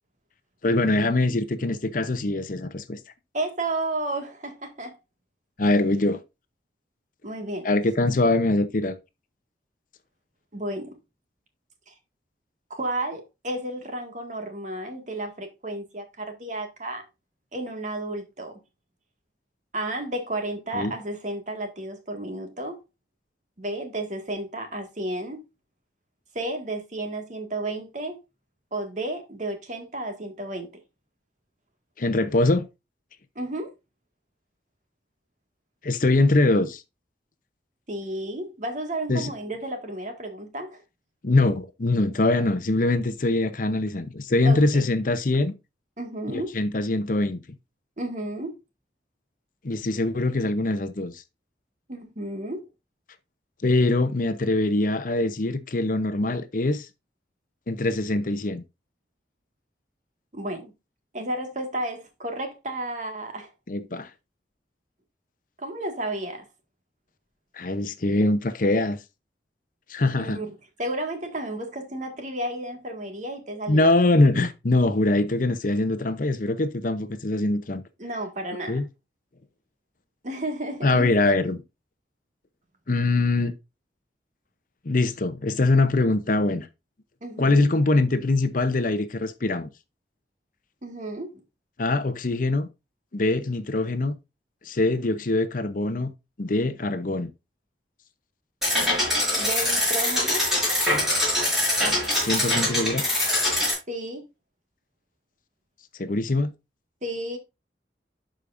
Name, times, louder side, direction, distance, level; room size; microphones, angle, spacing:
voice 1, 0.6-3.0 5.6-6.2 7.6-9.0 20.7-20.9 32.0-32.7 35.8-36.8 39.1-39.3 41.2-45.5 46.3-47.4 49.6-51.2 53.6-56.9 57.7-58.6 63.7-64.1 67.5-69.0 69.9-70.4 73.7-77.8 78.7-78.9 80.8-81.6 82.9-83.5 84.8-86.7 87.4-89.7 91.8-92.7 93.1-94.2 94.6-96.1 96.4-97.3 102.2-103.0 106.0-106.5, left 2 dB, 50° left, 0.7 m, -23 dB
voice 2, 3.3-5.0 7.2-7.7 10.5-11.0 11.9-12.0 12.7-17.0 17.5-18.6 19.7-22.8 23.6-25.4 26.4-28.2 28.7-30.7 33.4-33.7 37.9-40.8 44.5-44.8 46.0-46.5 48.0-48.6 51.9-52.7 60.3-60.7 61.1-63.5 65.6-66.5 70.2-70.5 70.8-74.2 78.0-78.8 80.2-81.1 87.2-87.7 90.8-91.3 99.4-100.5 103.9-104.2 107.0-107.4, right 1 dB, 45° right, 1.9 m, -32 dB
sound 1, 98.6-103.7, left 1 dB, ahead, 5.2 m, -23 dB
11.5 x 5.1 x 2.6 m
head